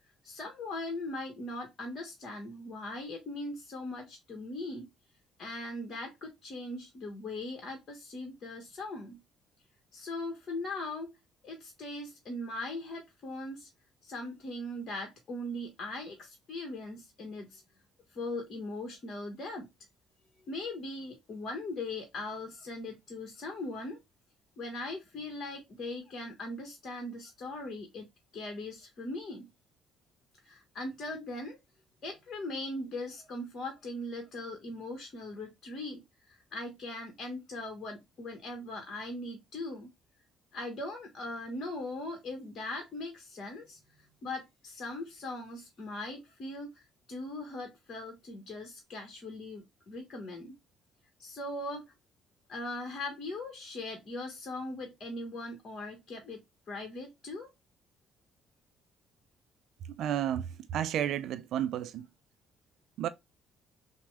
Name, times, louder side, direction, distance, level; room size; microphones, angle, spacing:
voice 1, 0.2-4.9 5.4-9.2 9.9-11.1 11.4-13.7 14.0-17.6 18.1-19.7 20.5-24.0 24.6-28.1 28.3-29.5 30.4-31.6 32.0-39.9 40.5-46.8 47.1-50.5 51.2-51.9 52.5-56.4 56.7-57.5, left 2 dB, 45° left, 1.1 m, -40 dB
voice 2, 59.9-60.5 60.7-62.1 63.0-63.1, right 10 dB, 60° right, 0.4 m, -31 dB
5.7 x 2.1 x 3.2 m
figure-of-eight pair, 45°, 0 cm